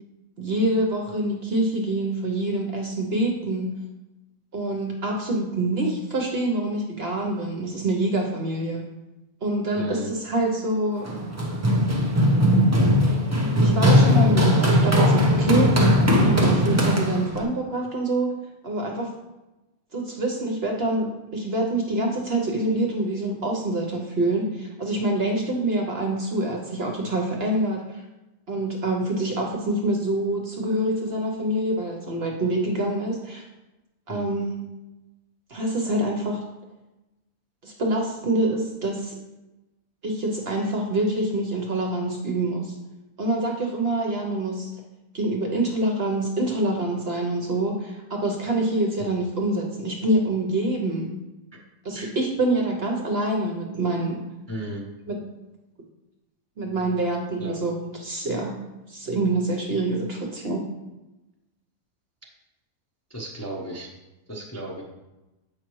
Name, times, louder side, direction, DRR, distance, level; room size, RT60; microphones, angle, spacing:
voice 1, 0.4-3.7 4.5-8.8 9.4-11.1 13.5-15.8 16.2-18.3 18.6-19.1 19.9-28.0 28.5-33.4 34.1-34.5 35.5-36.4 37.6-39.1 40.0-42.7 43.2-44.7 45.1-51.1 51.8-54.2 55.1-55.2 56.6-58.5 58.9-60.6, right 1 dB, 50° right, 1 dB, 0.9 m, -26 dB
voice 2, 9.7-10.1 34.1-34.2 52.0-52.1 54.5-54.8 57.4-57.6 63.1-63.9 64.3-64.8, right 1 dB, 15° left, -2 dB, 0.7 m, -34 dB
Run, 11.1-17.4, equal, 20° right, 0.4 m, -19 dB
7.2 x 5.1 x 3.1 m, 1.0 s
omnidirectional pair, 1.5 m